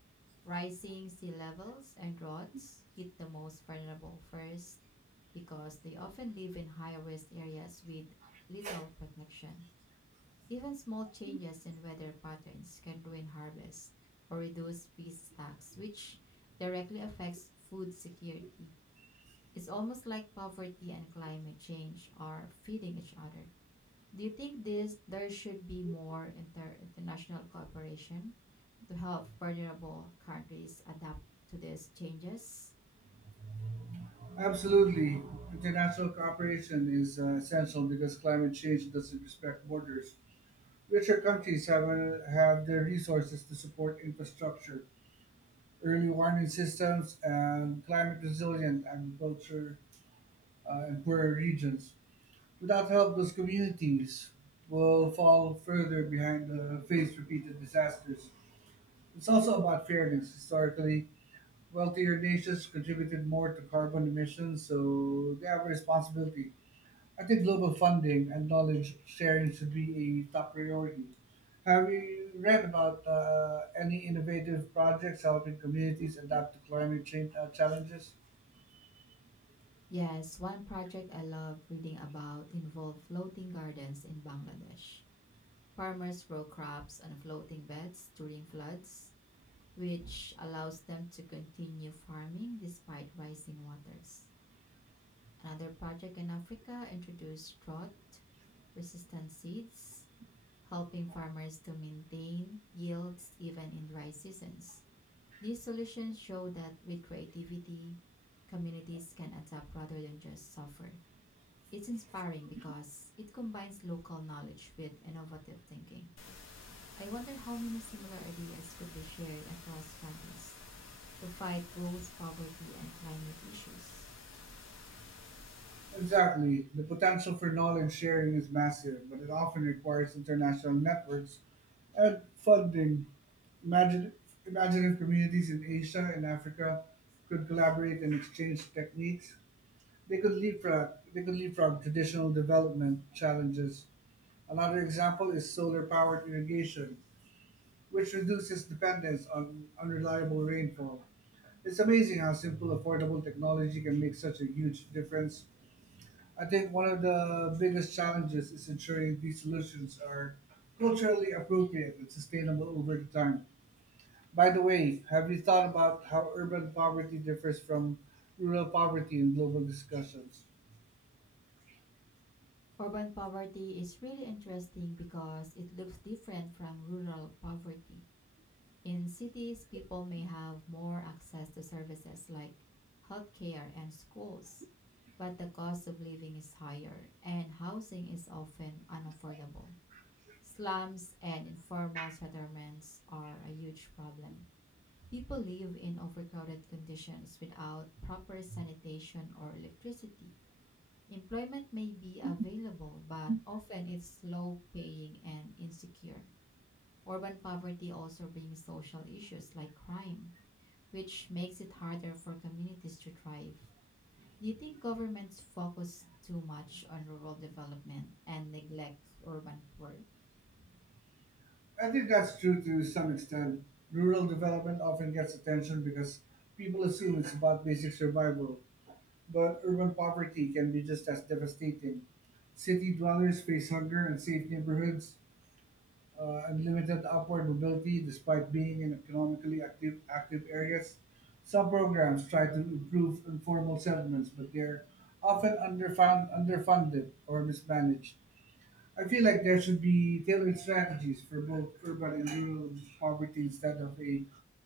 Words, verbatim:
Rising sea levels and droughts hit the most vulnerable first because they often live in high risk areas with little protection. Even small changes in weather patterns can ruin harvests or reduce fish stocks, which directly affects food security. It's almost like poverty and climate change are feeding each other. Do you think this there should be more inter- international cooperation to help vulnerable countries adapt to these changes? Absolutely. International cooperation is uh, essential because climate change doesn't respect borders. Richer countries have, uh, have the resources to support infrastructure, early warning systems, and climate resilient agriculture uh, in poorer regions. Without help, those communities will fall further behind the face repeated disasters. It's also about fairness. Historically, wealthier nations contributed more to carbon emissions, so they have a responsibility. I think global funding and knowledge sharing should be a top priority. Have you read about uh, any innovative projects helping communities adapt to climate change uh, challenges? Yes, one project I love reading about involved floating gardens in Bangladesh. Farmers grow crops on floating beds during floods, which allows them to continue farming despite rising waters. Another project in Africa introduced drought resistant seeds, helping farmers to maintain yields even in dry seasons. These solutions show that with creativity, communities can adapt rather than just suffer. It's inspiring because it combines local knowledge with innovative thinking. I wonder how many similar ideas could be shared across countries to fight both poverty and climate issues. Exactly. The potential for knowledge sharing is massive, but it often requires international networks and funding. Imagine, imagine if communities in Asia and Africa could collaborate and exchange techniques. They could leapfrog, they could leapfrog traditional development challenges. Another example is solar powered irrigation, which reduces dependence on unreliable rainfall. It's amazing how simple, affordable technology can make such a huge difference. I think one of the biggest challenges is ensuring these solutions are culturally appropriate and sustainable over the time. By the way, have you thought about how urban poverty differs from rural poverty in global discussions? Urban poverty is really interesting because it looks different from rural poverty. In cities, people may have more access to services like healthcare and schools, but the cost of living is higher and housing is often unaffordable. Slums and informal settlements are a huge problem. People live in overcrowded conditions without proper sanitation or electricity. Employment may be available, but often it's low paying and insecure. Urban poverty also brings social issues like crime, which makes it harder for communities to thrive. Do you think governments focus too much on rural development and neglect urban poor? I think that's true to some extent. Rural development often gets attention because people assume it's about basic survival, but urban poverty can be just as devastating. City dwellers face hunger and safe neighborhoods, uh, and limited upward mobility despite being in economically active, active areas. Some programs try to improve informal settlements, but they're often underfund, underfunded or mismanaged. I feel like there should be tailored strategies for both urban and rural poverty instead of a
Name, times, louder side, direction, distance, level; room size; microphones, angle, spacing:
voice 1, 0.4-4.7 5.5-8.1 8.5-9.6 10.5-13.9 14.3-16.2 16.6-18.7 19.5-23.5 24.1-28.3 28.9-31.2 31.5-32.7 79.9-85.0 85.8-89.0 89.8-94.2 95.4-97.9 98.7-100.0 100.6-104.8 105.4-108.0 108.5-111.0 111.7-116.1 117.0-120.5 121.2-124.1 172.8-178.0 178.8-182.5 183.0-184.6 185.2-189.7 190.5-194.4 195.1-200.3 201.1-206.3 207.1-210.3 210.9-213.6 214.4-218.9 219.2-220.0, equal, 20° left, 1.2 m, -44 dB
voice 2, 33.4-40.1 40.9-44.8 45.8-49.8 50.7-51.9 52.6-54.3 54.7-58.3 59.1-61.0 61.7-66.5 67.2-71.1 71.7-78.1 78.7-78.9 125.9-131.4 131.9-133.1 133.6-134.1 134.5-136.8 137.3-139.4 140.1-143.8 144.5-147.0 147.9-151.0 151.4-155.4 156.4-160.4 160.8-163.4 164.3-168.0 168.4-170.3 189.9-190.0 192.0-192.1 202.2-202.3 203.3-203.4 221.8-223.6 223.9-226.2 226.6-228.6 229.3-232.1 232.6-235.1 236.2-240.9 241.5-244.8 245.2-248.1 249.0-254.4, right 4 dB, 35° right, 0.3 m, -31 dB
sound 1, 116.2-126.2, left 3 dB, 65° left, 0.8 m, -52 dB
4.4 x 2.9 x 2.3 m
head